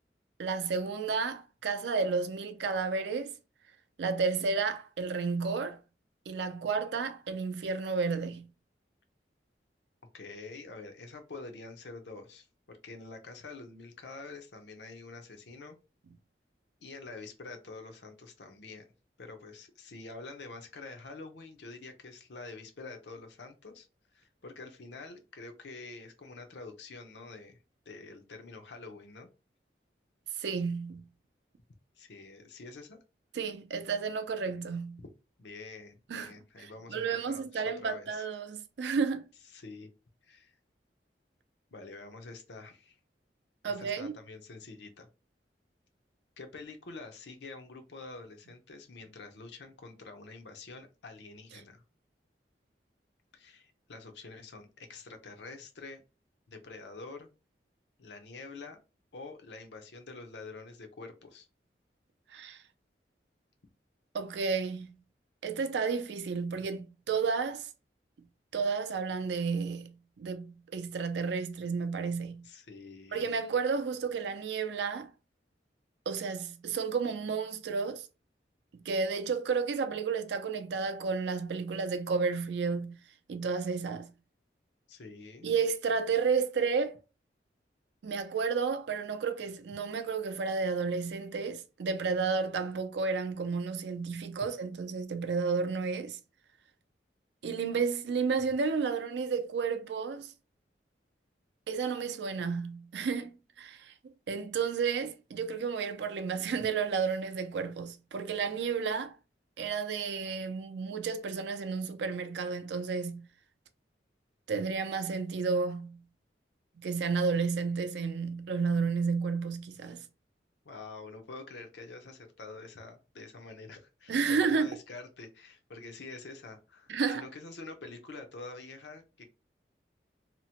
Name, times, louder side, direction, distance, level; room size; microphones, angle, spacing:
voice 1, 0.4-3.3 4.0-5.8 6.3-8.5 30.4-31.1 33.3-35.0 36.1-36.3 36.6-39.2 43.6-44.1 62.3-62.6 64.1-65.0 65.4-67.7 68.5-72.5 73.1-75.1 76.1-78.1 78.8-83.0 83.3-84.1 85.4-87.0 88.0-96.2 97.4-100.3 101.7-103.3 103.6-103.9 104.3-109.2 109.6-113.3 114.5-116.0 116.8-120.0 124.1-124.7 126.9-127.2, right 5 dB, 75° right, 0.4 m, -32 dB
voice 2, 10.1-15.8 16.8-18.9 19.2-23.9 24.1-27.6 27.9-29.3 32.0-33.0 35.4-38.3 39.5-39.9 40.2-40.6 41.7-43.0 43.7-45.1 46.4-51.8 53.3-56.0 56.5-57.3 58.0-58.8 59.1-61.5 72.4-73.3 84.9-85.5 120.6-129.3, left 3 dB, 75° left, 0.6 m, -47 dB
2.9 x 2.1 x 2.8 m
head